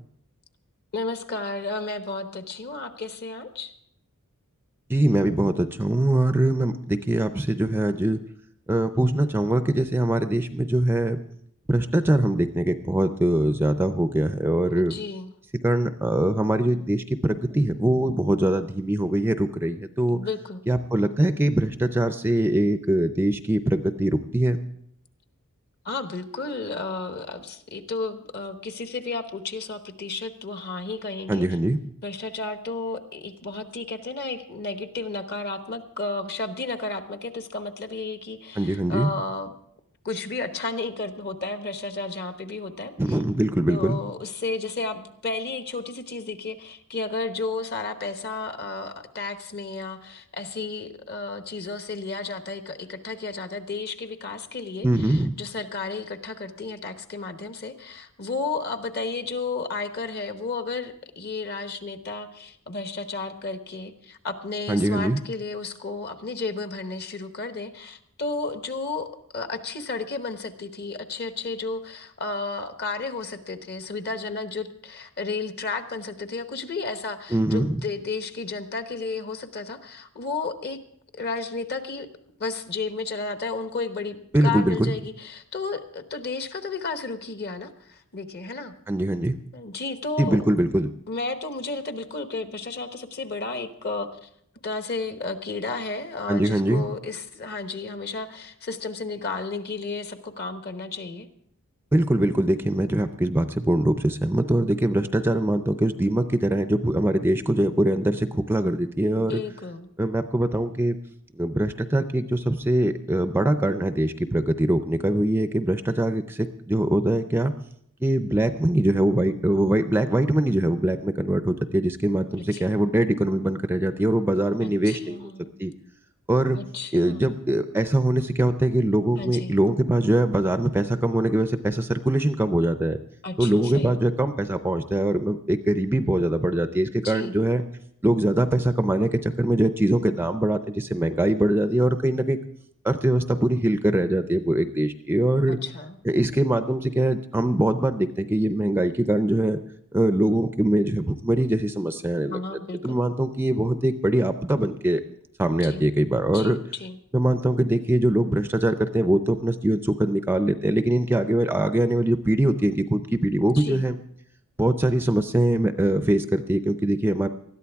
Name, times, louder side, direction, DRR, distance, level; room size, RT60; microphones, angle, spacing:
voice 1, 0.9-3.7 14.7-15.3 20.1-20.6 25.8-31.4 32.0-39.5 40.0-43.2 43.7-80.8 81.1-82.1 82.4-88.7 89.5-90.5 91.1-94.3 94.6-101.3 109.2-109.9 122.3-122.6 124.6-125.6 126.5-127.3 129.2-129.5 133.2-134.0 137.0-137.3 145.5-146.0 152.3-153.1 155.6-155.8 156.3-157.0 163.5-163.8, left 3 dB, 45° left, 8 dB, 1.1 m, -32 dB
voice 2, 4.9-8.2 8.7-11.2 11.7-15.0 15.6-20.2 20.7-24.6 31.3-31.8 38.6-39.1 43.0-44.0 54.8-55.3 64.7-65.2 77.3-77.8 84.3-85.0 88.9-89.4 90.2-90.9 96.3-96.8 101.9-109.4 110.0-111.0 111.4-117.5 118.0-125.3 125.6-125.7 126.3-126.6 126.9-133.0 133.4-137.6 138.0-142.4 142.8-145.6 146.1-149.6 149.9-152.4 152.8-155.0 155.4-156.6 157.1-164.0 164.6-167.3, right 1 dB, 10° right, 9 dB, 0.5 m, -22 dB
19.5 x 13.5 x 3.5 m, 0.70 s
head